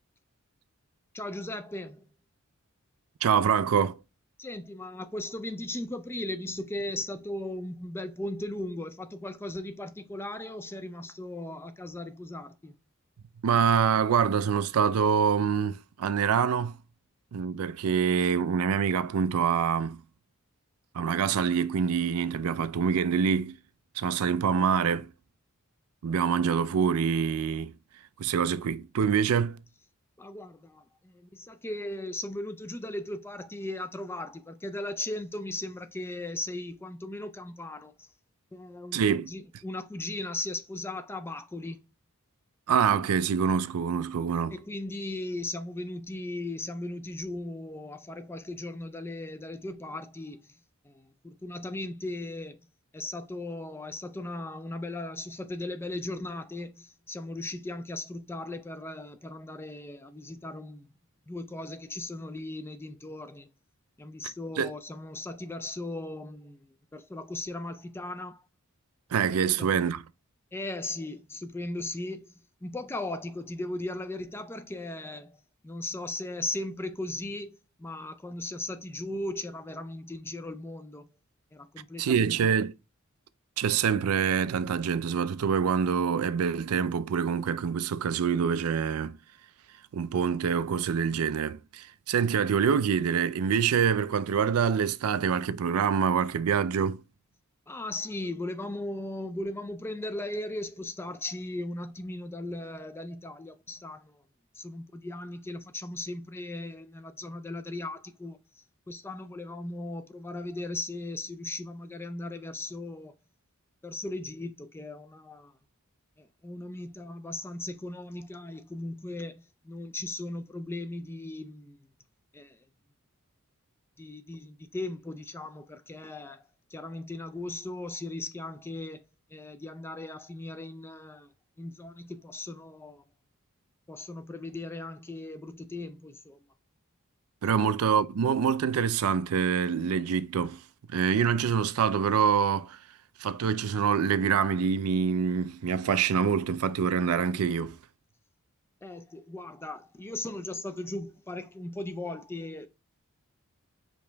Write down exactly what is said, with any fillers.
Ciao Giuseppe, Ciao Franco. senti, ma questo venticinque aprile, visto che è stato un bel ponte lungo, hai fatto qualcosa di particolare o sei rimasto a casa a riposarti? Ma guarda, sono stato mh, a Nerano mh, perché una mia amica appunto ha, ha una casa lì e quindi niente, abbiamo fatto un weekend lì, siamo stati un po' a mare, abbiamo mangiato fuori, queste cose qui. Tu invece? Ma guarda, eh, mi sa che sono venuto giù dalle tue parti a trovarti, perché dall'accento mi sembra che sei quantomeno campano. Eh, una, Sì. cugi- una cugina si è sposata a Bacoli. Ah, ok, sì, conosco, conosco, come E no. quindi siamo venuti, siamo venuti giù a fare qualche giorno dalle, dalle tue parti. Eh, fortunatamente è stato, è stata una, una bella, sono state delle belle giornate. Siamo riusciti anche a sfruttarle per, per andare a visitare un- due cose che ci sono lì nei dintorni. Abbiamo visto, Sì. siamo stati verso, mh, verso la costiera amalfitana. Eh, che è stupenda. Eh sì, stupendo sì, un po' caotico ti devo dire la verità perché non so se è sempre così, ma quando siamo stati giù c'era veramente in giro il mondo, era Sì, e completamente... c'è c'è sempre tanta gente, soprattutto poi quando è bel tempo, oppure comunque ecco, in queste occasioni dove c'è un ponte o cose del genere. Senti, ma ti volevo chiedere, invece per quanto riguarda l'estate, qualche programma, qualche viaggio? Ah sì, volevamo, volevamo prendere l'aereo e spostarci un attimino dal- dall'Italia quest'anno. Sono un po' di anni che lo facciamo sempre nella zona dell'Adriatico. Quest'anno volevamo provare a vedere se si riusciva magari ad andare verso, verso l'Egitto, che è una, è una meta abbastanza economica e comunque non ci sono problemi di, eh, di, di- di tempo, diciamo, perché chiaramente in agosto si rischia anche eh, di andare a finire in, eh, in zone che possono, possono prevedere anche brutto tempo, insomma. Però è molto, mo- molto interessante l'Egitto. Eh, io non ci sono stato, però il fatto che ci sono le piramidi mi, mi affascina molto, infatti vorrei andare anche io. Eh, te- guarda, io sono già stato giù parecchio, un po' di volte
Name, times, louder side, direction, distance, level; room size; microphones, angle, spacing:
voice 1, 1.1-2.1 4.4-12.7 30.2-38.1 38.5-41.8 44.5-50.6 50.8-52.6 52.9-60.9 61.3-63.5 64.0-68.4 69.4-69.8 70.5-72.3 72.6-81.1 81.5-82.4 97.7-104.2 104.5-113.1 113.8-115.6 116.2-121.8 122.3-122.6 124.0-126.4 126.7-129.0 129.3-131.3 131.6-133.0 133.9-136.4 137.5-137.7 148.8-152.7, left 2 dB, 10° left, 0.3 m, -37 dB
voice 2, 3.2-4.0 13.4-16.8 17.3-20.0 20.9-23.6 24.0-25.1 26.0-27.7 28.2-29.6 38.9-39.3 42.7-44.6 64.6-64.7 69.1-70.0 82.0-82.7 83.6-89.2 89.9-97.0 137.4-140.6 140.9-142.8 143.2-147.8, right 7 dB, 85° right, 0.4 m, -25 dB
5.1 x 2.9 x 3.4 m
head